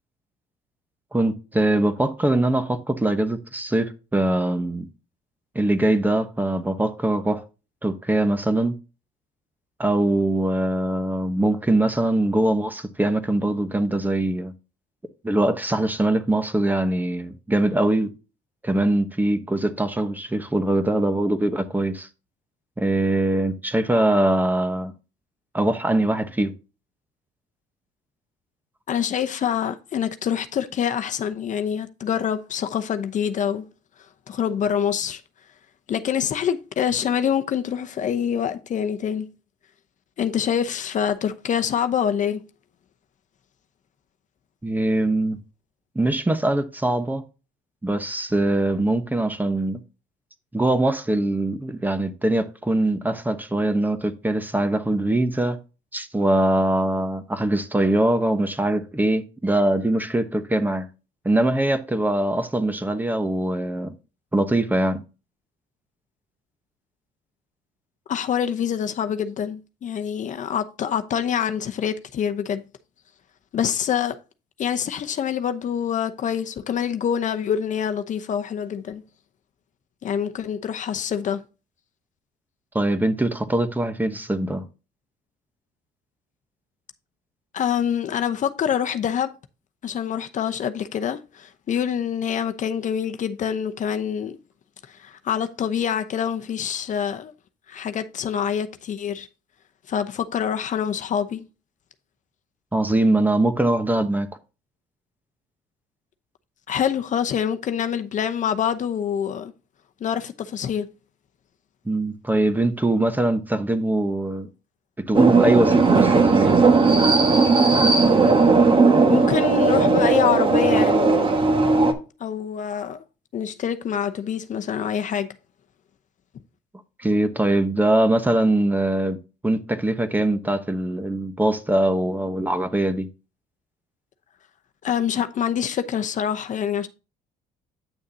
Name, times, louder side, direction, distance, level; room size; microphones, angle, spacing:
voice 1, 1.1-4.8 5.5-7.4 7.8-8.8 9.8-14.5 15.2-18.1 18.6-22.1 22.8-24.9 25.5-26.5 44.6-45.4 45.9-47.2 47.8-49.8 50.5-55.6 55.9-60.9 61.2-63.9 64.3-65.0 82.7-84.6 102.7-104.3 111.8-114.5 115.1-116.6 127.0-129.2 129.4-133.1, right 1 dB, 10° right, 1.0 m, -22 dB
voice 2, 28.9-33.7 34.3-35.2 35.9-39.3 40.2-42.4 68.1-72.6 73.5-74.2 74.6-79.0 80.0-81.4 87.5-89.3 89.8-94.4 94.9-97.3 97.7-99.3 99.9-101.4 106.7-109.5 110.0-110.9 119.1-121.5 122.2-123.0 123.3-125.4 134.8-136.9, left 8 dB, 45° left, 0.8 m, -25 dB
sound 1, 115.1-121.9, right 4 dB, 30° right, 1.5 m, -17 dB
9.0 x 6.4 x 2.7 m
cardioid pair, 110°, 17 cm